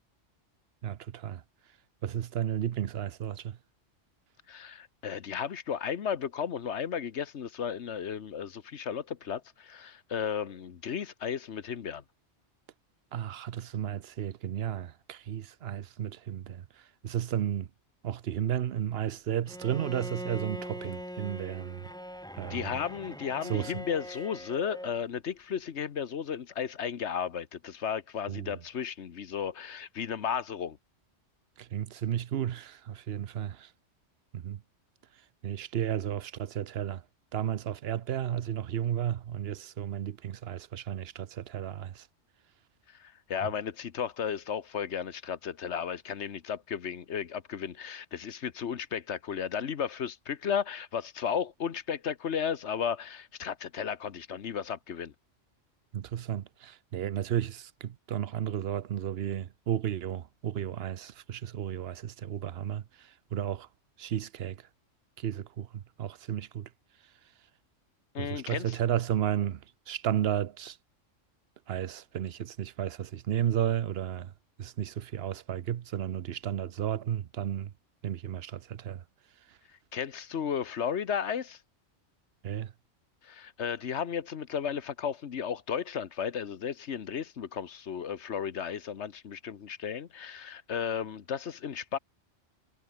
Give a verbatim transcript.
Ja, total. Was ist deine Lieblingseissorte? Äh, die habe ich nur einmal bekommen und nur einmal gegessen. Das war in der, im äh, Sophie-Charlotte-Platz. Ähm, Grießeis mit Himbeeren. Ach, hattest du mal erzählt. Genial. Grießeis mit Himbeeren. Ist das dann auch die Himbeeren im Eis selbst drin oder ist das eher so ein Topping? Himbeeren, Die ähm, haben, die haben die Soße. Himbeersoße, äh, eine dickflüssige Himbeersoße ins Eis eingearbeitet. Das war quasi Oh, dazwischen, wie so, wie eine Maserung. klingt ziemlich gut, auf jeden Fall. Mhm. Nee, ich stehe eher so auf Stracciatella. Damals auf Erdbeer, als ich noch jung war, und jetzt so mein Lieblingseis, wahrscheinlich Stracciatella-Eis. Ja, Ja. meine Ziehtochter isst auch voll gerne Stracciatella, aber ich kann dem nichts abgewinnen, äh, abgewinnen. Das ist mir zu unspektakulär. Dann lieber Fürst-Pückler, was zwar auch unspektakulär ist, aber Stracciatella konnte ich noch nie was abgewinnen. Interessant. Nee, natürlich, es gibt auch noch andere Sorten, so wie Oreo, Oreo-Eis, frisches Oreo-Eis ist der Oberhammer. Oder auch Cheesecake, Käsekuchen, auch ziemlich gut. Also Mm, kennst, Stracciatella ist so mein Standard-Eis, wenn ich jetzt nicht weiß, was ich nehmen soll oder es nicht so viel Auswahl gibt, sondern nur die Standardsorten, dann nehme ich immer Stracciatella. kennst du Florida-Eis? Okay? Äh, die haben jetzt mittlerweile verkaufen die auch deutschlandweit. Also selbst hier in Dresden bekommst du äh, Florida Eis an manchen bestimmten Stellen. Ähm, das ist in Spanien.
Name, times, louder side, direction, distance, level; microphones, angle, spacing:
voice 1, 0.8-1.4 2.0-3.6 13.1-16.6 17.0-17.7 18.0-21.8 22.3-22.8 23.5-23.7 28.3-28.5 31.6-33.7 34.3-34.6 35.4-37.0 37.3-42.1 55.9-63.7 64.0-64.6 65.2-66.7 68.2-69.6 69.9-70.8 71.7-74.3 74.6-77.7 78.0-79.0 82.4-82.7, right 10 dB, 60° right, 0.9 m, -33 dB
voice 2, 4.5-12.0 22.5-30.8 42.9-55.1 68.1-68.8 79.9-81.6 83.2-92.0, left 7 dB, 65° left, 1.3 m, -34 dB
Bowed string instrument, 19.5-25.0, equal, 5° left, 4.4 m, -42 dB
omnidirectional pair, 1.3 m